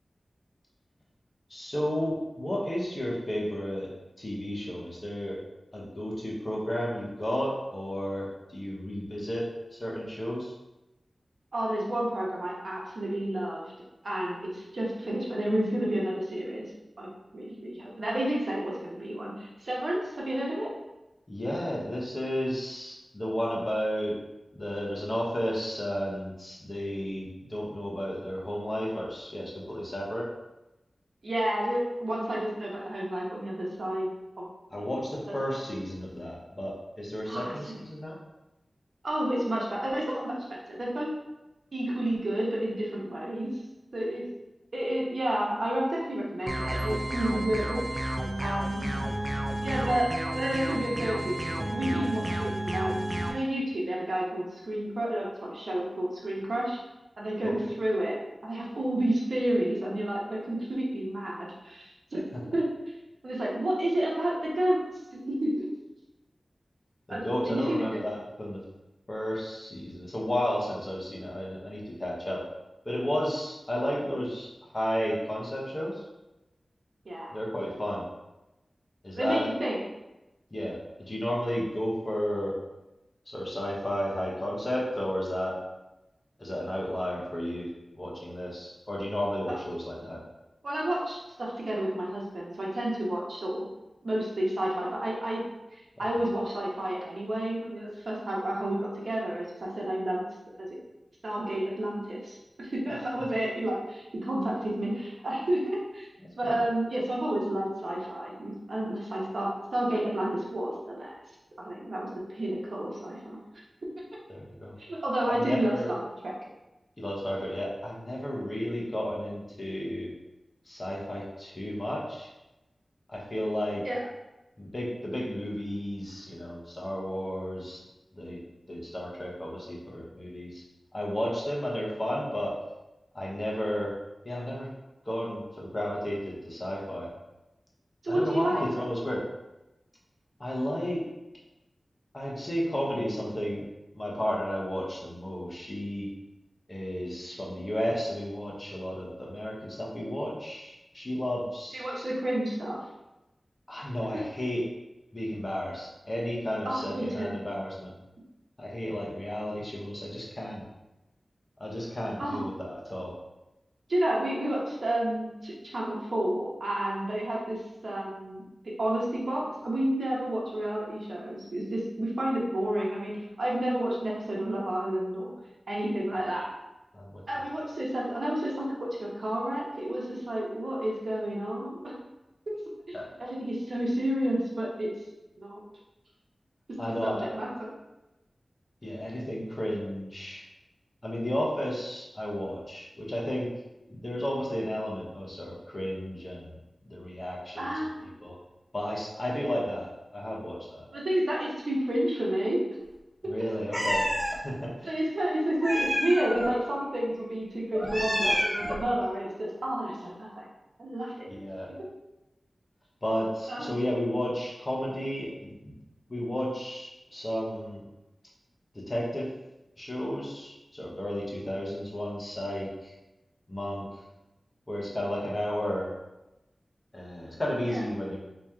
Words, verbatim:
So, what is your favorite T V show? Is there a go-to program you've got, or do you revisit certain shows? Oh, there's one program I absolutely loved, and it's just finished, but there is going to be another series. I really, really hope. Now, they did say it was going to be one. Severance, have you heard of it? Yeah, this is the one about the there's an office and they don't know about their home life, or it's, yeah, it's completely separate. Yeah, the, one side doesn't know about the home life, but the other side of I the watched the first person. season of that, but is there a Oh, second it's, season now? oh, it's much better. And it's not much better. They're both equally good, but in different ways. So it's, it, it yeah, I would definitely recommend it. It's really good. And yeah, but there is going to be a third season. I really want to watch it now. On YouTube, they have a guy called Screen Crush, uh, sorry, a show called Screen Crush, and they go Okay. through it, and they have all these theories, and you're like, they're completely mad. So, and it's like, what is it about the goats? The And Goats, I have you don't seen the remember goat? that from the first season. It's a while since I've seen it. I, I need to catch up. But it was, I like those high concept shows. Yeah, They're quite fun. Is they make that, you think. yeah. Do you normally go for sort of sci-fi high concept, or is that is that an outlier for you watching this? Or do you normally watch shows like that? Well, I watch stuff together with my husband, so I tend to watch sort of mostly sci-fi. But I, I, I always watch sci-fi anyway. You know, it's the first time how we got together is because I said I loved, as it Stargate Atlantis. That was it. He like he contacted me. But um, yeah, so I've always loved sci-fi, and unless I start Stargate Atlantis was the best. I think that was the pinnacle of sci-fi. There you go. Although I I've do love never, Star Trek. you love Star Trek, yeah. I've never really gotten into sci-fi too much. I feel like Yeah, big the big movies, you know, Star Wars, they did Star Trek obviously for movies. I watched them and they're fun, but I never, yeah, I've never gone sort of gravitated to sci-fi. so I don't what know do you why, like? it's always weird. I like, I'd say comedy is something my partner and I watch the most. She is from the U S, so we watch a lot of American stuff. We watch, she Do you loves, watch the cringe stuff? I know I hate being embarrassed. Any kind of Oh, me secondhand too. embarrassment. I hate like reality shows. I just can't. I just can't deal with Oh, that at all. do you know, we, we watched um, Ch- Channel four and they had this, um, the Honesty Box, and we never watch reality shows. It's just, we find it boring. I mean, I've never watched an episode of Love Island or anything like that. I'm with you. And we watched this episode, and also it's like watching a car wreck. It was just like, what is going on? Yeah. Everything is so serious, but it's not. Just I the know. subject matter. Yeah, anything cringe. I mean, The Office I watch, which I think there's obviously an element of sort of cringe and the reactions of Ah, people. But I, s- I do like that. I have watched that. the thing is, that is too cringe for me. Really? Okay. So it's kind of, it's, it's weird. It's like some things will be too cringe for one person, and another is just, oh, that's so perfect. I love it. Yeah. But so Um, yeah, we watch comedy. We watch some detective shows, sort of early two thousands ones, Psych, Monk, where it's kind of like an hour. Uh, it's kind of easy yeah. when you're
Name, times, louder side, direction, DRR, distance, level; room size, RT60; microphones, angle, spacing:
voice 1, 1.5-3.9 4.2-5.4 5.7-9.5 9.7-10.5 21.3-24.2 24.5-30.3 34.7-38.2 57.4-57.5 67.1-68.6 69.1-72.4 72.8-74.5 74.7-76.0 77.3-78.0 79.0-79.5 80.5-80.8 81.1-82.5 83.3-85.6 86.4-87.7 87.9-90.2 106.4-106.6 114.3-114.7 115.3-115.9 117.0-120.1 120.7-122.3 123.1-123.8 124.6-127.8 128.1-128.4 128.7-130.6 130.9-132.6 133.1-133.9 134.2-134.7 135.0-137.1 138.1-139.2 140.4-141.0 142.1-143.6 143.9-146.1 146.7-151.8 153.7-154.6 155.1-157.9 158.6-160.6 161.6-163.1 176.9-177.2 182.9-183.1 186.8-187.4 188.8-190.4 191.0-193.5 193.9-196.5 196.9-197.9 198.2-198.4 198.7-200.9 203.2-204.9 211.3-211.7 213.0-215.7 216.1-217.8 218.7-219.3 219.8-222.9 223.5-224.0 224.7-225.9 226.9-228.2, equal, 35° left, -4 dB, 1.0 m, -33 dB
voice 2, 11.5-13.6 14.0-16.7 17.0-20.7 31.2-34.1 34.4-34.5 34.8-34.9 35.4-35.6 37.3-37.8 39.0-40.4 40.7-41.1 41.7-43.5 43.9-44.2 44.7-48.0 48.4-48.8 49.6-50.1 50.3-56.8 57.2-58.2 58.4-62.2 62.5-62.6 63.2-64.8 65.1-65.7 67.1-68.0 77.0-77.3 79.2-79.8 89.5-89.8 90.6-93.7 94.0-95.4 95.7-100.2 100.6-100.7 101.2-106.1 106.4-111.1 111.6-113.4 114.8-116.3 123.8-124.0 138.0-138.8 151.7-152.8 156.6-157.4 162.2-162.4 163.9-168.4 168.8-175.3 175.7-176.5 177.3-181.9 182.5-182.6 182.9-184.9 185.4-185.6 187.0-187.7 197.6-198.0 200.9-202.6 204.8-210.5 210.8-211.3 213.5-213.8 227.7-227.8, right 1 dB, 70° right, -4 dB, 1.0 m, -30 dB
sound 1, 46.5-53.3, right 1 dB, 30° right, 0.4 m, -31 dB
Meow, 203.7-204.4 205.6-206.5 207.7-208.9, equal, 10° left, 0.9 m, -28 dB
3.1 x 3.0 x 3.6 m, 0.99 s
wide cardioid pair, 60°, 0 cm